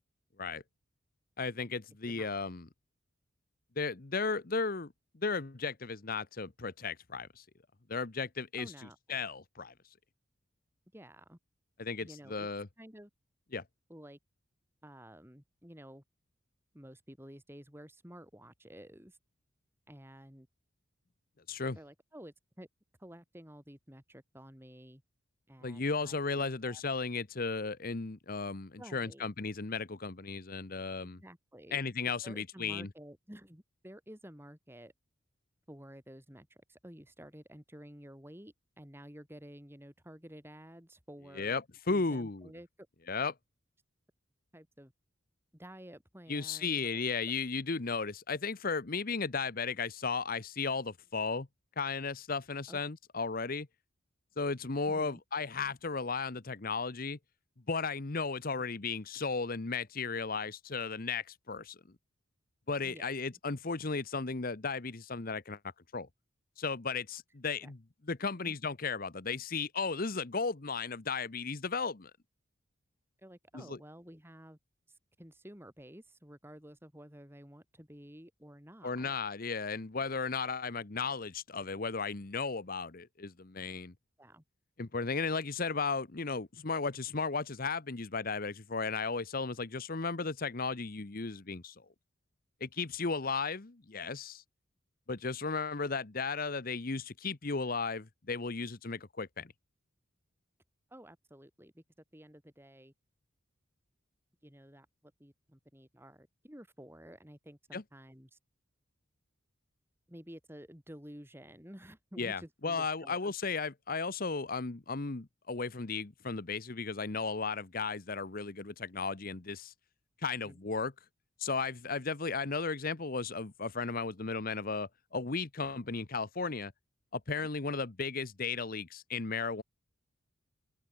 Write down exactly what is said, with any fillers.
Right. I think it's the, um their their their their objective is not to protect privacy, though. Their objective Oh, is to no. sell privacy. Yeah. I think You it's know, it's the kind of Yeah. like, um, you know, most people these days wear smartwatches, and That's true. they're like, "Oh, it's c collecting all these metrics on me, But and you I also can realize that they're get" selling it to in um, insurance Right. companies and medical companies and, um, Exactly. anything else in There is a between. market there is a market for those metrics. "Oh, you started entering your weight, and now you're getting, you know, targeted ads for Yep, food. Ozempic" Yep. types of diet You plans, see it, or yeah, you you do notice. I think for me being a diabetic, I saw I see all the faux kinda stuff in a Oh sense already. So it's more Mhm. of I have to rely on the technology, but I know it's already being sold and materialized to the next person. But it I Yes. it's unfortunately, it's something that diabetes is something that I cannot control. So but it's they Yeah. the companies don't care about that. They see, "Oh, this is a goldmine of diabetes development." They're like, It's "Oh, like well, we have s consumer base regardless of whether they want to be or Or not." not, yeah, and whether or not I'm acknowledged of it, whether I know about it is the main Yeah. important thing, and then like you said about, you know, smartwatches, smartwatches have been used by diabetics before, and I always tell them, it's like, "Just remember the technology you use is being sold. It keeps you alive, yes, but just remember that data that they use to keep you alive, they will use it to make a quick penny." Oh, absolutely, because at the end of the day you know, that's what these companies are here for, and I think Yeah. sometimes maybe it's a delusion, which Yeah. is Well, kind of I I will dumb. say I I also I'm I'm away from the from the basic because I know a lot of guys that are really good with technology and this kind of work. So I've I've definitely another example was of a friend of mine was the middleman of a a weed company in California. Apparently, one of the biggest data leaks in marijuana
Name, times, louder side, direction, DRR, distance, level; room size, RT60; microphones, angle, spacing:
voice 1, 1.4-2.7 3.8-7.4 7.9-8.7 9.1-9.7 11.8-12.7 13.5-13.6 21.5-21.8 25.6-31.2 31.7-32.9 41.3-42.5 43.1-43.3 46.3-51.5 51.8-53.7 54.4-57.2 57.7-61.8 62.7-65.6 65.9-66.1 66.6-67.8 68.1-72.1 73.5-73.8 78.8-83.9 84.8-91.7 92.6-94.4 95.1-99.5 107.7-107.8 112.2-119.7 120.2-120.9 121.4-126.7 127.1-129.6, left 4 dB, 45° left, 1.0 m, -35 dB
voice 2, 8.6-9.2 10.9-11.4 12.0-12.5 12.8-13.1 13.9-14.2 14.8-16.0 16.7-19.2 19.9-20.5 21.8-22.7 23.0-25.0 25.5-26.8 28.8-29.3 31.0-31.8 32.2-34.9 35.7-41.6 41.9-42.7 44.5-44.9 45.5-47.0 52.7-52.8 54.9-55.2 58.5-58.7 62.8-63.1 67.6-67.7 68.4-68.6 73.2-74.6 74.9-79.1 84.2-84.4 100.9-101.8 102.1-102.9 104.4-108.4 110.1-113.3 120.4-120.6, equal, 10° right, 4.3 m, -52 dB
open air
head